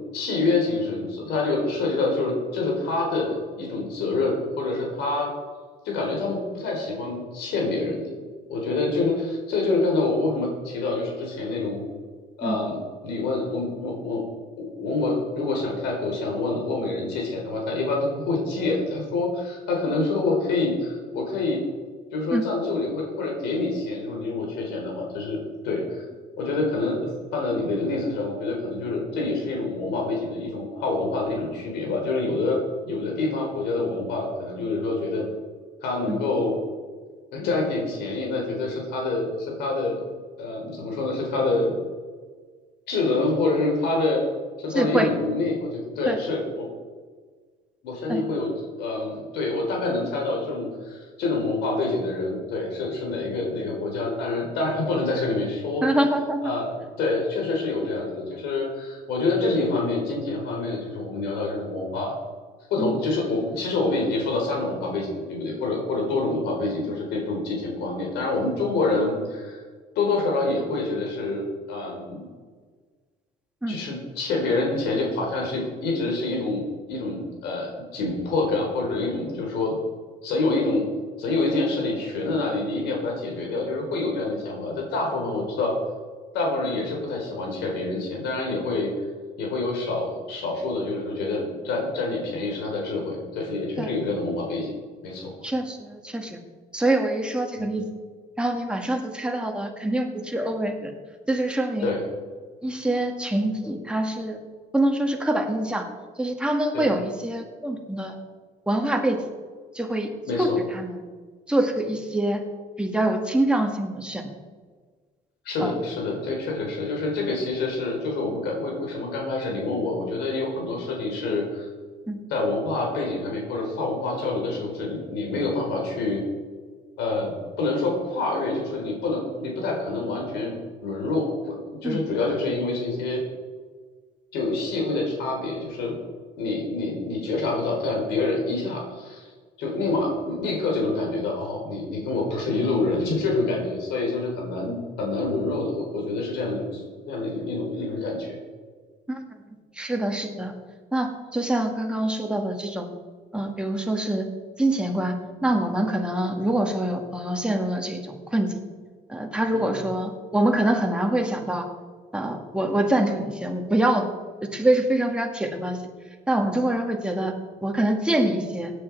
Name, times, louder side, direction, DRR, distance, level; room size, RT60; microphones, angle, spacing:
voice 1, 0.1-5.3 5.8-8.1 8.5-11.8 12.4-14.2 14.6-21.6 22.1-25.4 25.6-26.0 26.4-32.6 32.9-35.3 35.8-36.5 37.3-39.3 39.6-40.0 40.4-41.7 42.9-44.2 44.6-46.7 47.8-48.5 48.8-55.8 56.4-56.7 57.0-62.2 62.7-69.6 69.9-72.3 73.7-79.7 80.2-80.9 81.2-85.8 86.3-88.9 89.4-94.7 95.0-95.3 97.6-97.7 101.8-102.0 106.7-106.9 110.3-110.6 115.4-121.7 122.3-126.2 127.0-130.5 130.8-131.6 131.8-133.2 134.3-136.0 136.4-139.3 139.6-148.4 159.5-159.7, left 3 dB, 85° left, 0 dB, 4.2 m, -27 dB
voice 2, 44.7-45.1 46.1-46.2 48.1-48.2 55.8-56.5 62.8-62.9 73.6-73.8 93.8-93.9 95.4-96.4 96.7-97.8 98.4-100.9 101.3-101.9 102.6-104.4 104.7-105.9 106.2-108.2 108.7-109.3 109.7-110.1 110.4-111.0 111.5-112.4 112.8-114.3 115.6-115.8 122.1-122.2 131.8-132.0 149.1-149.4 149.8-150.5 150.9-152.9 153.3-154.3 154.6-155.2 155.4-158.6 159.1-161.7 162.1-164.1 164.5-165.8 166.3-167.3 167.6-168.7, right 1 dB, 5° right, 2 dB, 2.0 m, -25 dB
16.5 x 9.8 x 4.8 m, 1.5 s
cardioid pair, 110°, 17 cm